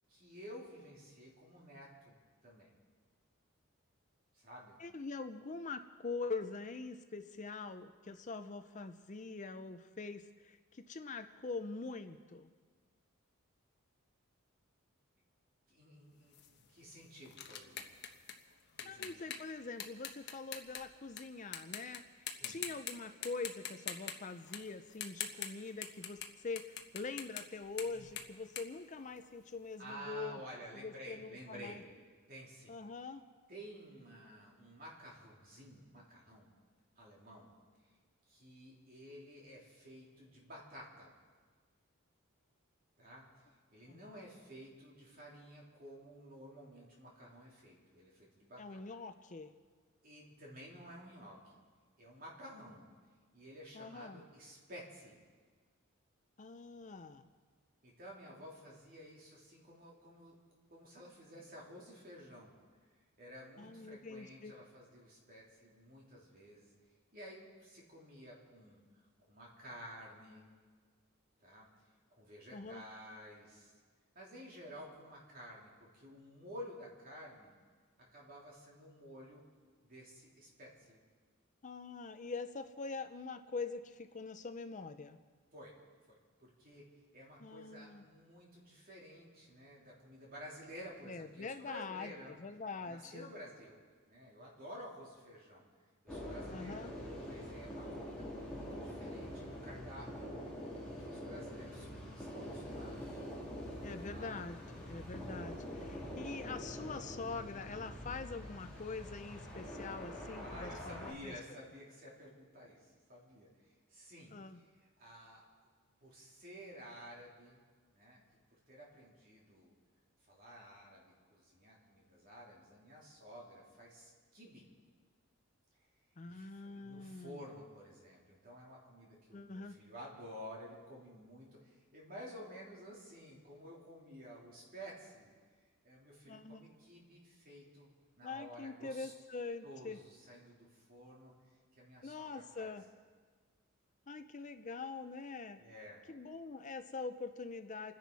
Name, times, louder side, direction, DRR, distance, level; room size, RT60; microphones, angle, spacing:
voice 1, 0.1-2.1 2.4-2.7 4.3-4.8 15.7-18.0 18.8-19.1 22.4-22.6 29.8-31.9 32.3-32.8 33.5-36.5 37.0-37.5 38.3-41.1 43.0-43.3 43.7-48.8 50.0-51.6 52.0-52.9 53.3-55.2 57.8-60.4 60.7-62.6 63.2-66.7 67.1-70.5 71.4-71.7 72.1-73.7 74.1-77.6 78.0-79.4 79.8-81.0 85.5-85.7 86.1-86.9 87.1-92.4 92.8-95.6 96.0-96.8 97.2-100.3 101.0-101.9 102.1-103.2 104.1-104.4 110.3-114.3 115.0-115.4 116.0-117.6 117.9-118.2 118.7-119.7 120.2-124.7 126.2-135.3 135.8-137.9 138.2-139.1 139.6-141.3 141.7-142.7 145.6-146.0, equal, 45° right, -4 dB, 3.5 m, -52 dB
voice 2, 4.8-12.5 18.8-30.4 30.7-31.8 32.7-33.2 43.9-44.0 48.6-49.5 53.7-54.2 56.4-57.3 63.6-64.5 72.5-72.8 81.6-85.2 87.4-88.0 91.1-92.1 92.4-93.3 96.5-96.9 103.8-111.3 114.3-114.6 126.2-127.4 129.3-129.8 136.3-136.6 138.2-140.0 142.0-142.8 144.1-145.6 146.1-147.9, left 4 dB, 35° left, 9 dB, 0.6 m, -44 dB
sound 1, 16.3-21.2 21.5-22.0 22.3-22.9 23.2-29.6, left 8 dB, 55° left, 1.1 m, -44 dB
sound 2, 96.1-111.1, equal, 5° left, 2.9 m, -45 dB
29.5 x 10.5 x 4.1 m, 1.5 s
head